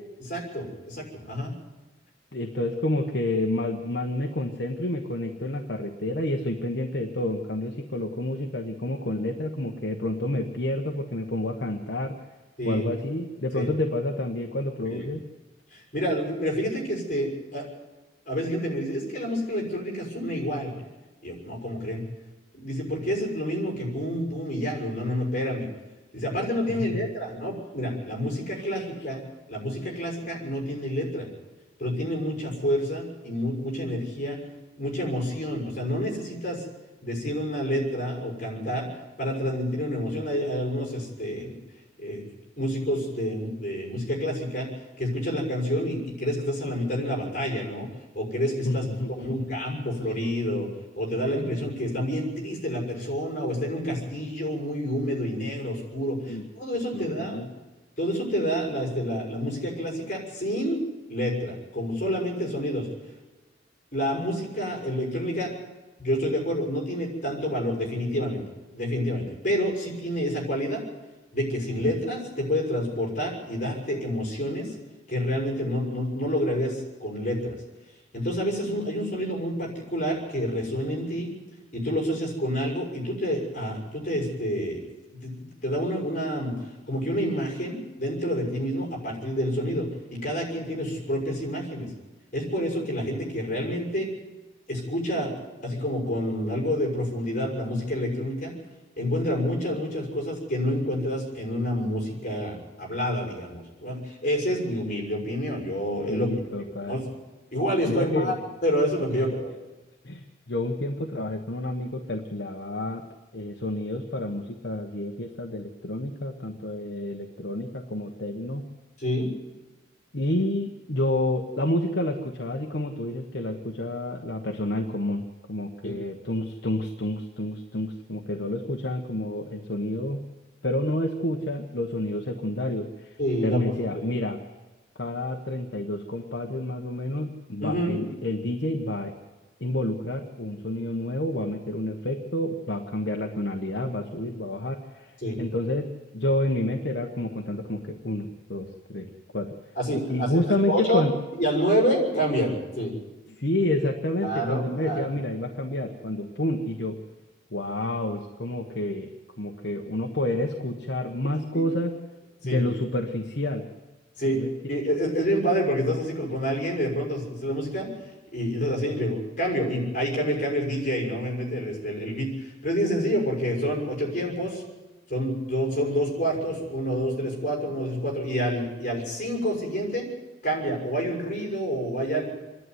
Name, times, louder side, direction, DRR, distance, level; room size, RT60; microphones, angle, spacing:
voice 1, 0.2-1.6 12.6-12.9 13.5-13.7 14.9-15.1 15.7-17.7 18.3-20.7 21.2-22.0 22.5-25.7 26.1-31.3 31.8-34.4 34.8-36.6 37.0-38.9 39.2-41.5 42.0-42.2 42.6-44.7 45.0-47.9 48.1-50.7 51.0-57.4 58.0-60.8 61.1-62.9 63.9-65.5 66.0-68.4 68.7-70.8 71.3-74.7 75.1-77.6 78.1-81.3 81.7-84.8 85.2-86.5 86.9-91.9 92.3-94.1 94.7-95.3 95.6-98.5 99.0-106.3 106.9-107.0 107.5-108.3 108.6-109.5 119.0-119.3 125.8-125.9 133.2-134.1 137.6-138.0 145.2-145.4 149.8-150.4 150.7-151.0 151.3-152.9 154.2-155.0 161.5-161.6 162.4-162.7 164.2-164.4 164.7-167.9 168.3-174.6 175.1-180.1 180.4-182.3, equal, 40° left, 0 dB, 6.1 m, -28 dB
voice 2, 2.3-12.2 12.6-15.2 26.7-27.1 28.6-29.1 48.6-49.4 56.3-56.4 56.9-57.5 106.1-107.0 107.9-108.4 109.1-109.3 110.0-113.0 113.3-118.6 120.1-130.2 130.6-134.4 135.0-139.1 139.6-145.9 146.1-149.1 149.3-149.5 149.9-151.2 153.3-157.0 157.5-159.1 159.4-161.9 162.4-163.6 164.3-164.5, left 1 dB, 60° left, 3 dB, 1.2 m, -29 dB
27.0 x 11.0 x 9.6 m, 1.2 s
head